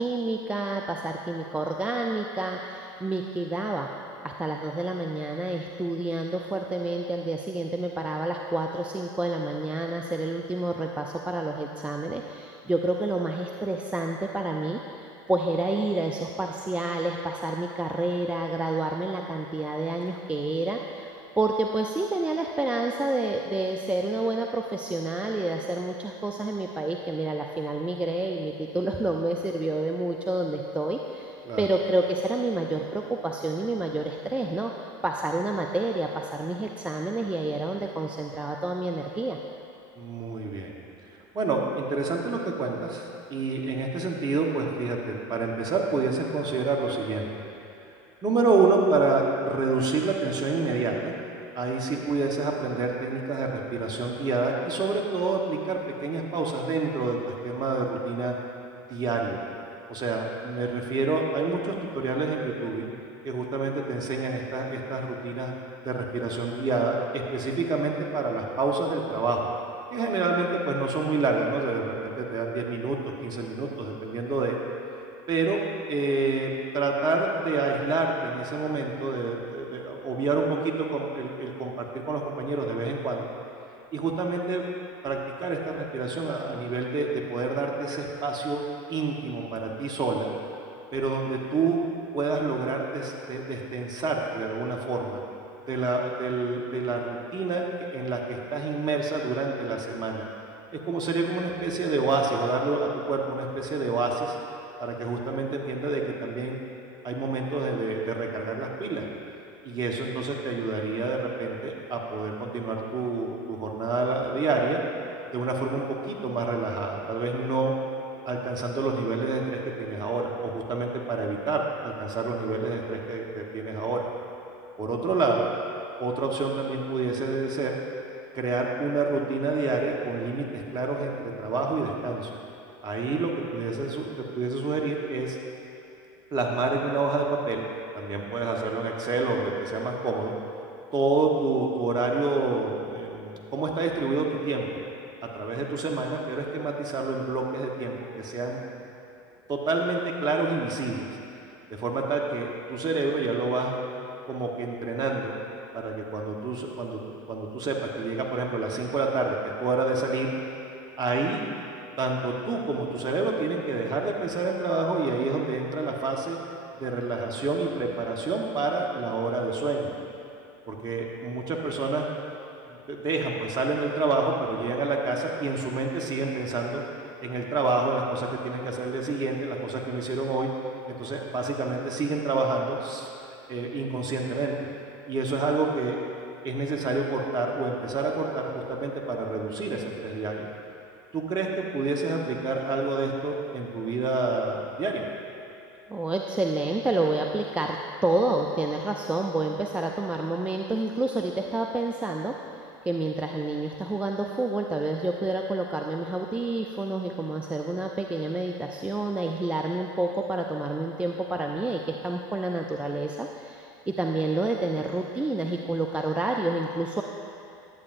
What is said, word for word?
química, pasar química orgánica. Me quedaba hasta las dos de la mañana estudiando fuertemente. Al día siguiente me paraba a las cuatro o cinco de la mañana a hacer el último repaso para los exámenes. Yo creo que lo más estresante para mí pues era ir a esos parciales, pasar mi carrera, graduarme en la cantidad de años que era, porque pues sí tenía la esperanza de, de ser una buena profesional y de hacer muchas cosas en mi país, que mira, al final migré y mi título no me sirvió de mucho donde estoy, claro. Pero creo que esa era mi mayor preocupación y mi mayor estrés, ¿no? Pasar una materia, pasar mis exámenes, y ahí era donde concentraba toda mi energía. Muy bien. Bueno, interesante lo que cuentas. Y en este sentido, pues fíjate, para empezar, pudieses considerar lo siguiente. Número uno, para reducir la tensión inmediata, ahí sí pudieses aprender técnicas de respiración guiada y sobre todo aplicar pequeñas pausas dentro de tu esquema de rutina diario. O sea, me refiero, hay muchos tutoriales en YouTube que justamente te enseñan estas, estas rutinas de respiración guiada específicamente para las pausas del trabajo, que generalmente pues no son muy largas, ¿no? De repente te dan diez minutos, quince minutos, dependiendo de... Pero eh, tratar de aislarte en ese momento, de, de, de obviar un poquito con el, el compartir con los compañeros de vez en cuando, y justamente practicar esta respiración a, a nivel de, de poder darte ese espacio íntimo para ti sola, pero donde tú puedas lograr des, de, destensarte de alguna forma de la, de, de la rutina en la que estás inmersa durante la semana. Es como, sería como una especie de oasis, o darle a tu cuerpo una especie de oasis para que justamente entienda de que también hay momentos de, de, de recargar las pilas, y eso entonces te ayudaría de repente a poder continuar tu, tu jornada diaria de una forma un poquito más relajada, tal vez no alcanzando los niveles de estrés que tienes ahora, o justamente para evitar alcanzar los niveles de estrés que, que tienes ahora. Por otro lado, otra opción también pudiese ser crear una rutina diaria con límites claros entre trabajo y descanso. Ahí lo que pudiese, te pudiese sugerir es plasmar en una hoja de papel, también puedes hacerlo en Excel o donde te sea más cómodo, todo tu, tu horario, eh, cómo está distribuido tu tiempo a través de tu semana, pero esquematizarlo en bloques de tiempo que sean totalmente claros y visibles, de forma tal que tu cerebro ya lo vas como que entrenando para que cuando tú, cuando, cuando tú sepas que llega, por ejemplo, a las cinco de la tarde, que es tu hora de salir, ahí tanto tú como tu cerebro tienen que dejar de pensar en trabajo, y ahí es donde entra la fase de relajación y preparación para la hora de sueño. Porque muchas personas dejan, pues salen del trabajo, pero llegan a la casa y en su mente siguen pensando en el trabajo, las cosas que tienen que hacer el día siguiente, las cosas que no hicieron hoy. Entonces, básicamente siguen trabajando eh, inconscientemente. Y eso es algo que es necesario cortar o empezar a cortar justamente para reducir ese estrés diario. ¿Tú crees que pudieses aplicar algo de esto en tu vida diaria? Oh, excelente, lo voy a aplicar todo, tienes razón, voy a empezar a tomar momentos. Incluso ahorita estaba pensando que mientras el niño está jugando fútbol, tal vez yo pudiera colocarme mis audífonos y como hacer una pequeña meditación, aislarme un poco para tomarme un tiempo para mí, ahí que estamos con la naturaleza. Y también lo de tener rutinas y colocar horarios, incluso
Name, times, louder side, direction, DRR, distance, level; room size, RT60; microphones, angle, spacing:
voice 1, 0.0-3.9 4.2-39.4 195.9-197.8 198.0-202.6 202.8-217.0, right 2 dB, 10° right, 1 dB, 0.4 m, -29 dB
voice 2, 40.0-40.7 41.3-47.5 48.2-51.1 51.5-58.3 58.9-59.4 59.9-62.9 63.2-65.5 65.8-69.5 69.9-74.6 75.3-75.6 75.9-83.3 83.9-84.7 85.0-88.6 88.9-90.3 90.9-91.8 92.1-95.2 95.7-100.3 100.7-104.4 104.8-106.6 107.0-109.1 109.6-114.8 115.3-117.7 118.2-124.1 124.8-125.5 126.0-127.8 128.3-132.4 132.8-134.1 134.3-135.4 136.3-137.6 137.9-140.3 140.9-144.7 145.3-148.6 149.5-151.1 151.7-153.7 154.3-155.3 155.7-160.3 161.0-161.4 162.0-166.4 166.8-169.9 170.7-172.1 172.7-176.8 177.2-180.5 180.9-183.1 183.5-184.5 185.1-186.0 186.4-190.5 191.1-195.0, right 3 dB, 35° right, 1 dB, 1.2 m, -28 dB
11.5 x 8.4 x 2.6 m, 2.8 s
hypercardioid pair, 90°, 11 cm